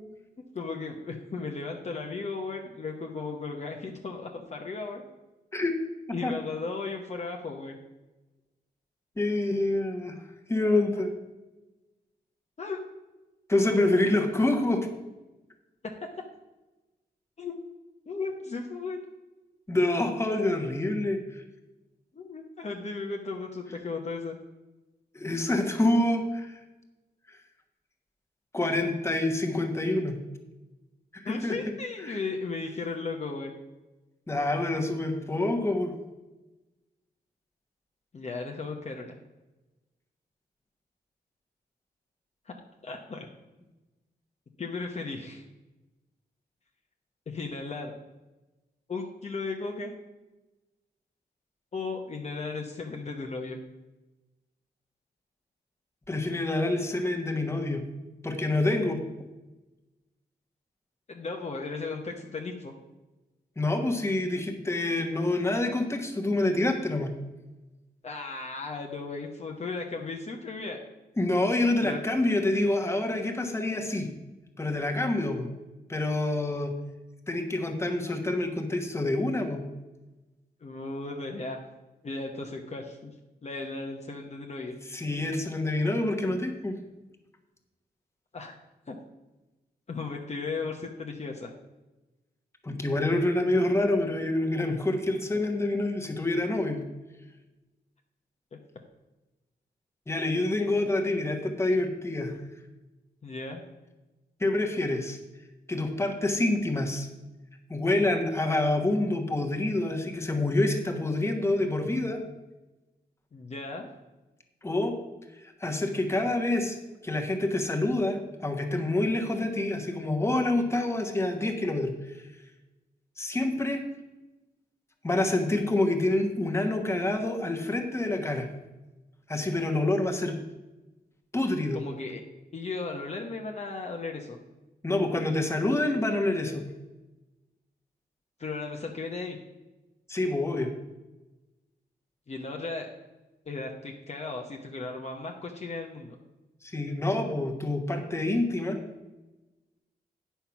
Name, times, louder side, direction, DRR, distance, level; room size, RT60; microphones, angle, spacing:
voice 1, 0.5-5.0 6.1-7.8 12.6-12.8 16.1-16.2 17.4-17.5 18.1-19.0 22.1-24.4 31.2-33.5 38.1-39.2 42.5-42.6 42.8-43.3 44.6-45.4 47.3-47.9 48.9-49.9 51.7-53.6 61.1-62.7 68.0-70.8 71.8-72.0 80.6-81.6 82.0-83.1 83.4-84.7 88.3-88.6 88.9-89.0 89.9-91.5 103.2-103.6 113.3-113.9 131.7-132.2 132.5-134.4 138.4-139.4 142.3-142.9 143.5-146.1, left 3 dB, 40° left, 1 dB, 0.9 m, -35 dB
voice 2, 9.2-10.1 10.5-11.1 13.5-14.9 19.7-21.4 25.1-26.6 28.5-30.1 31.1-31.6 32.0-32.2 34.3-35.9 56.1-57.8 58.2-59.0 63.6-67.1 71.2-74.1 74.6-75.5 75.9-76.7 77.3-79.6 84.9-86.8 92.6-96.8 100.1-102.3 104.4-105.2 105.7-107.1 107.7-112.2 114.6-114.9 115.4-116.8 117.0-122.2 123.2-123.8 125.0-128.5 129.3-130.4 131.3-131.8 134.8-136.6 140.1-140.7 146.6-148.8, left 2 dB, 15° left, 3 dB, 1.2 m, -27 dB
9.2 x 5.7 x 5.8 m, 1.1 s
wide cardioid pair, 120°, 17 cm